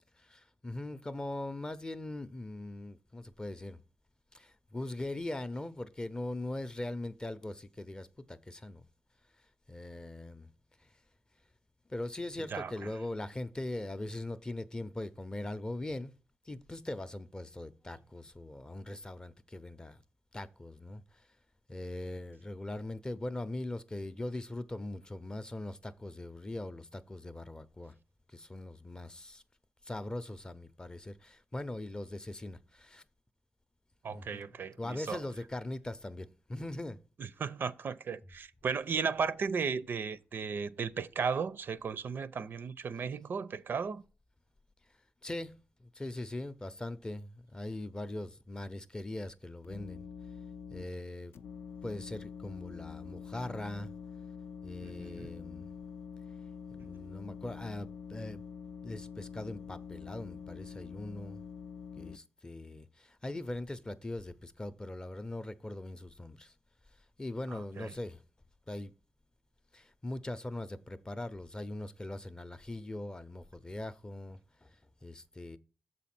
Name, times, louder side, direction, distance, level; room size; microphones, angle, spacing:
voice 1, 0.2-3.8 4.3-8.8 9.7-10.5 10.8-10.9 11.9-16.1 16.5-20.0 20.3-21.3 21.7-27.9 28.3-29.4 29.8-33.0 34.1-34.4 34.8-37.0 45.2-50.1 50.7-51.3 51.8-53.9 54.6-55.7 56.7-58.4 58.8-61.4 62.0-66.5 67.2-68.2 68.7-68.9 69.7-75.6, left 1 dB, 20° left, 0.5 m, -41 dB
voice 2, 34.0-35.2 37.4-44.0 54.8-55.3 67.8-67.9, right 5 dB, 60° right, 0.4 m, -35 dB
sound 1, 49.6-50.8 51.3-62.2, left 7 dB, 80° left, 0.4 m, -46 dB
6.9 x 4.1 x 5.8 m
cardioid pair, 85°, 4 cm